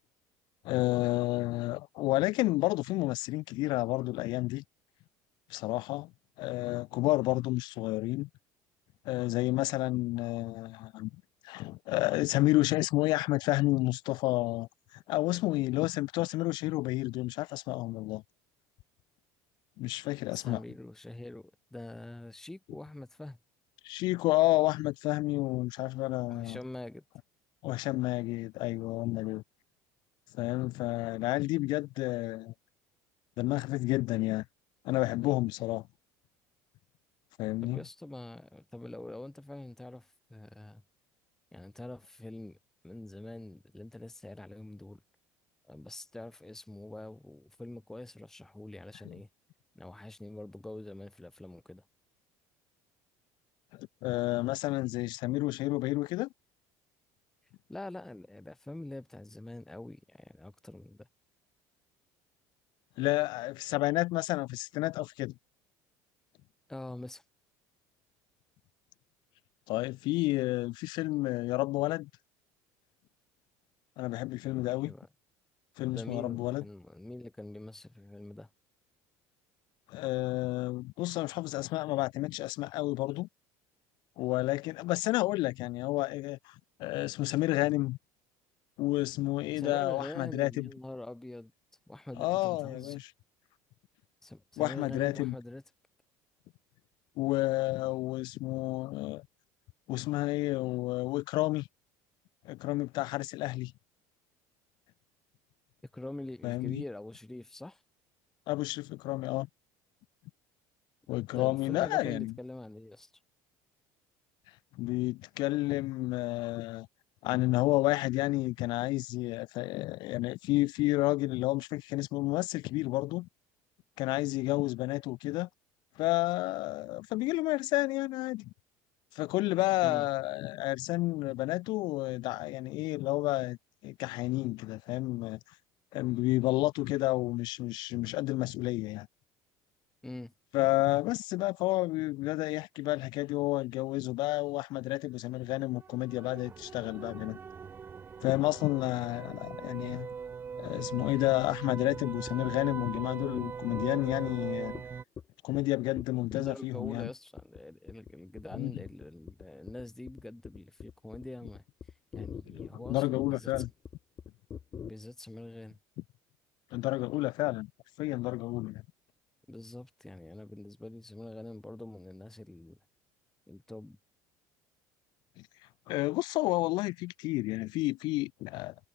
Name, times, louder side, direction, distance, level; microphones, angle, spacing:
voice 1, 0.6-4.6 5.5-6.1 6.4-8.3 9.0-11.1 11.4-18.2 19.8-20.6 23.8-26.6 27.6-29.4 30.3-32.5 33.4-34.4 34.8-35.9 37.4-37.8 49.0-49.1 54.0-56.3 63.0-65.3 69.7-72.1 74.0-74.9 75.8-76.6 79.9-83.3 84.2-86.5 86.8-88.0 88.8-90.7 92.2-93.1 94.6-95.3 97.2-99.3 99.9-101.7 102.4-103.7 106.4-106.8 108.5-109.5 111.1-112.3 114.8-116.9 117.2-123.3 124.0-125.5 126.0-128.5 129.1-133.6 133.8-135.4 135.9-139.1 140.5-147.4 148.2-150.1 150.6-154.7 155.4-157.1 158.6-158.7 162.5-163.7 166.7-167.7 168.0-168.8 175.9-178.7, left 19 dB, 65° left, 0.6 m, -30 dB
voice 2, 20.3-23.4 26.3-27.0 37.6-40.8 41.5-42.6 42.8-45.0 45.7-49.3 49.8-51.8 57.7-61.1 66.7-67.2 74.8-75.1 75.9-78.5 89.6-91.5 91.9-93.0 94.2-95.6 105.9-107.8 111.3-113.1 129.8-130.1 140.0-140.3 156.4-161.6 162.1-163.5 164.8-165.8 169.5-172.8 173.5-174.0, left 1 dB, 5° left, 0.5 m, -45 dB
sound 1, 145.3-155.0, right 6 dB, 25° right, 1.1 m, -41 dB
sound 2, 152.0-152.1 152.3-152.5 152.9-153.0 153.4-153.5 153.7-154.3 154.7-154.8 155.2-155.3 155.5-155.6 156.0-156.5 156.8-157.1 157.4-157.6 157.9-158.1 158.4-158.6 158.9-164.9, left 7 dB, 35° left, 1.4 m, -43 dB
supercardioid pair, 115°, 8 cm